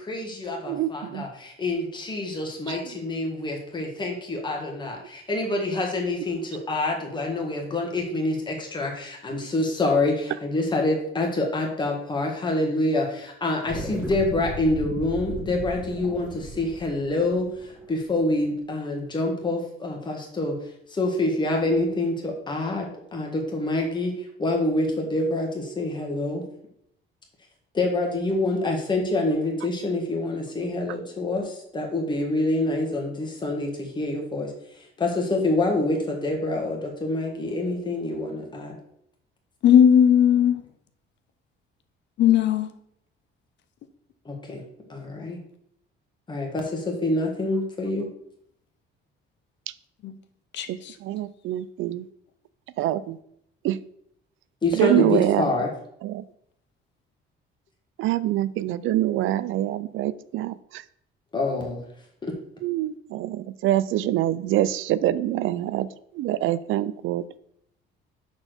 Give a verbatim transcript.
Praise you, Abba Father. In Jesus' mighty name we have prayed. Thank you, Adonai. Anybody has anything to add? Well, I know we have gone eight minutes extra. I'm so sorry. I just had, it, had to add that part. Hallelujah. Uh, I see Deborah in the room. Deborah, do you want to say hello before we uh, jump off? Uh, Pastor Sophie, if you have anything to add. Uh, Doctor Maggie, while we wait for Deborah to say hello. Deborah, do you want, I sent you an invitation if you want to say hello to us. That would be really nice on this Sunday to hear your voice. Pastor Sophie, while we wait for Deborah or Doctor Maggie, anything you want to add? Mm, no. Okay, all right. All right, Pastor Sophie, nothing for you? Just I have nothing. Um, you sound a bit far. I have nothing. I don't know where I am right now. Oh. uh, prayer session has just shattered my heart, but I thank God.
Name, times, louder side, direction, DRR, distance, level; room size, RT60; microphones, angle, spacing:
voice 1, 0.1-0.6 0.9-1.3 1.6-4.9 5.3-6.4 6.7-8.4 8.7-8.9 9.2-10.1 10.4-13.0 13.4-16.3 16.6-17.4 18.1-20.5 21.0-22.1 22.5-22.8 23.1-24.1 24.4-24.9 25.1-25.5 25.8-26.4 27.8-31.4 31.7-33.1 33.4-33.7 34.0-34.5 35.0-36.0 36.2-36.8 37.0-38.6 44.5-44.6 45.2-45.3 46.3-46.5 47.0-48.1 54.6-55.7 61.3-61.8, left 2 dB, 20° left, 1 dB, 1.8 m, -26 dB
voice 2, 0.7-1.3 2.7-2.8 49.7-49.8 50.7-52.1 52.8-53.2 53.6-53.8 54.7-55.5 56.0-56.2 58.0-60.8 62.6-65.9 66.1-67.2, right 13 dB, 75° right, 17 dB, 0.4 m, -25 dB
sound 1, 13.7-18.3, equal, 5° right, 1.8 m, -36 dB
voice 3, 39.6-40.6 42.2-42.7 50.0-50.1 50.5-50.9, left 9 dB, 65° left, 10 dB, 0.6 m, -17 dB
6.2 x 4.3 x 6.4 m, 0.72 s
cardioid pair, 145°, 20 cm